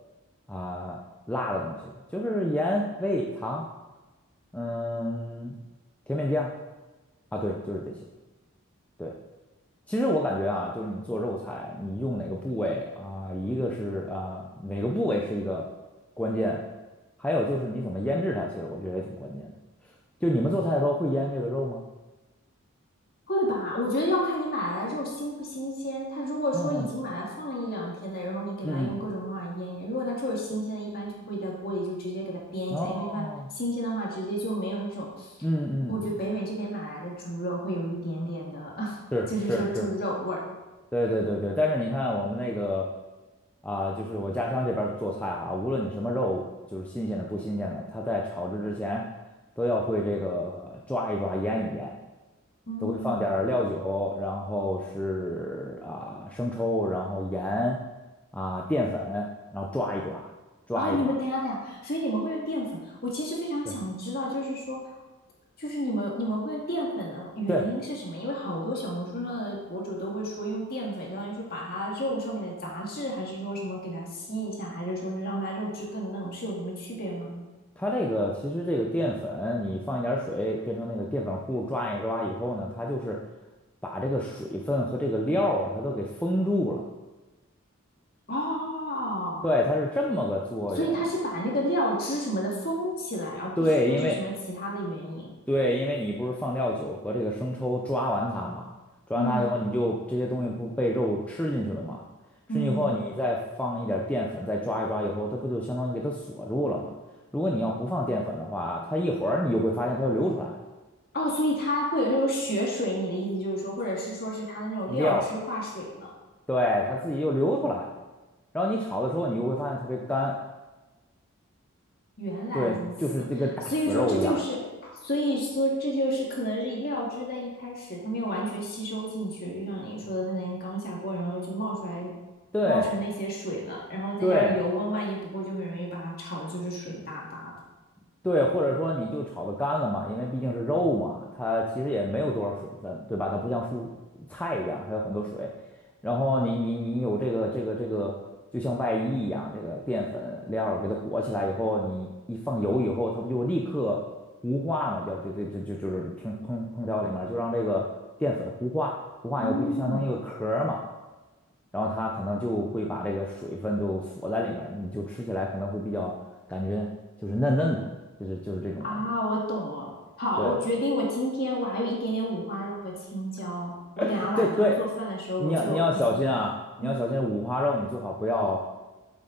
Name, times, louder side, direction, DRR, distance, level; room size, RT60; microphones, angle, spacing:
voice 1, 0.5-1.0 1.3-3.6 4.5-5.6 6.1-6.5 7.3-8.0 9.0-9.1 9.9-15.7 16.2-16.6 17.2-19.5 20.2-21.8 26.5-26.9 28.6-28.9 32.7-33.5 35.4-36.1 39.1-39.9 40.9-42.9 43.6-46.4 46.7-49.0 49.6-51.9 52.8-57.8 58.3-60.3 60.7-61.1 63.7-63.8 67.5-67.7 77.8-83.2 83.8-86.8 89.4-91.0 93.6-94.2 95.5-98.7 99.1-102.0 102.5-106.9 107.3-110.6 114.9-115.2 116.5-118.0 118.5-120.4 122.5-124.4 132.5-132.9 134.2-134.6 138.2-143.9 144.3-145.5 146.0-148.2 148.5-154.0 154.4-157.9 158.2-158.9 159.2-160.8 161.7-166.2 166.5-166.9 167.2-167.9 168.2-169.0 170.4-170.6 174.0-174.8 175.4-178.6, left 1 dB, 5° left, -2 dB, 0.6 m, -28 dB
voice 2, 23.3-33.3 33.5-35.3 35.9-39.0 39.3-40.4 52.7-53.4 60.7-64.8 65.6-77.4 88.3-89.5 90.7-95.3 99.1-99.5 102.5-102.9 111.1-116.1 122.2-122.9 123.7-132.1 132.6-137.5 159.4-160.1 168.8-169.9 170.2-176.3 176.8-177.1, equal, 45° left, -2 dB, 2.1 m, -31 dB
8.0 x 7.7 x 4.0 m, 1.1 s
head